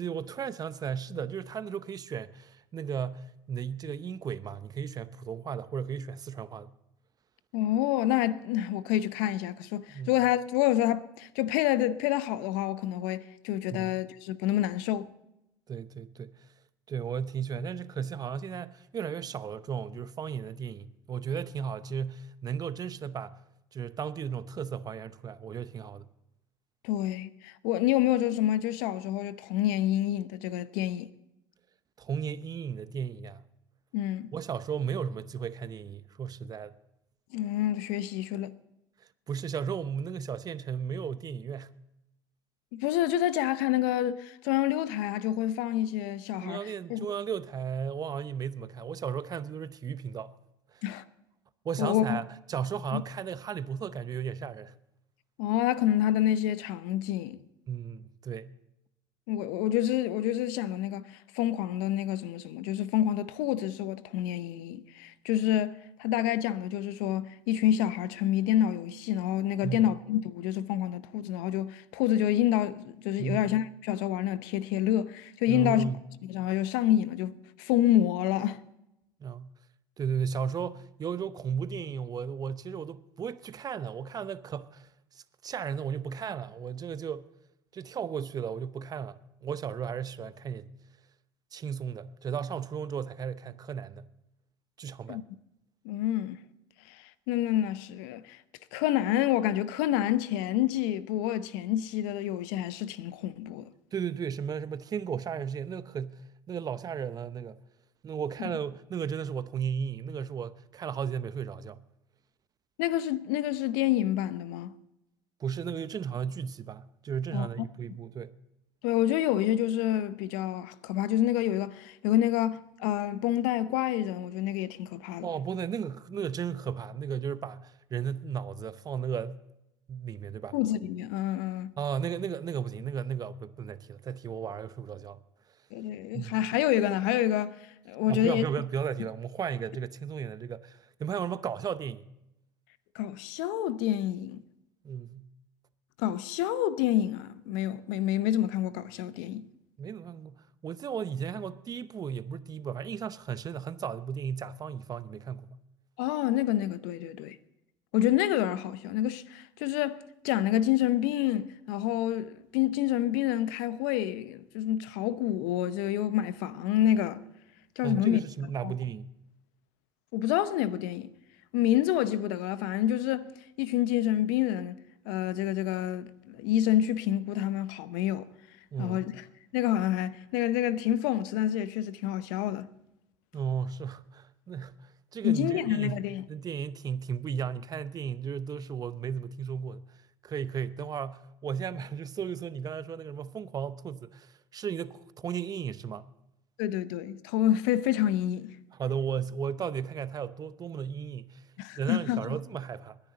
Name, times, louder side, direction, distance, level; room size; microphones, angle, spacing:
voice 1, 0.0-6.7 9.9-10.1 13.7-14.0 15.7-16.5 16.9-23.3 23.7-26.0 32.0-33.4 34.3-36.7 39.3-41.7 46.4-50.3 50.7-50.8 51.6-54.7 57.7-58.5 69.6-69.8 73.2-73.5 75.5-76.0 79.2-79.5 80.0-84.9 85.1-87.3 87.7-90.7 91.5-94.1 94.8-95.2 103.9-107.6 108.0-111.8 115.4-118.4 125.2-129.4 129.9-130.5 131.8-135.2 136.1-136.4 138.1-142.0 144.8-145.3 149.8-155.6 167.8-169.1 178.7-179.1 183.3-189.8 190.2-196.0 198.8-201.4 201.8-203.0, right 7 dB, 35° right, 0.8 m, -35 dB
voice 2, 7.5-15.1 26.8-31.1 33.9-34.3 37.3-38.5 42.7-47.1 50.8-51.0 51.8-52.2 52.9-53.0 55.4-57.4 59.3-75.9 76.2-78.6 95.1-95.2 95.8-96.4 97.3-98.4 98.7-103.7 112.8-114.7 117.3-117.5 118.8-125.3 130.5-131.7 135.7-137.6 137.9-138.4 142.9-144.4 146.0-149.5 156.0-157.4 157.9-167.2 167.8-168.2 168.6-168.7 170.1-171.1 171.5-173.3 173.6-174.8 175.1-178.3 178.8-179.1 179.5-182.7 185.2-186.2 196.6-198.5 201.6-202.4, left 12 dB, 75° left, 0.8 m, -28 dB
21.0 x 10.0 x 4.0 m
hypercardioid pair, 80°, 11 cm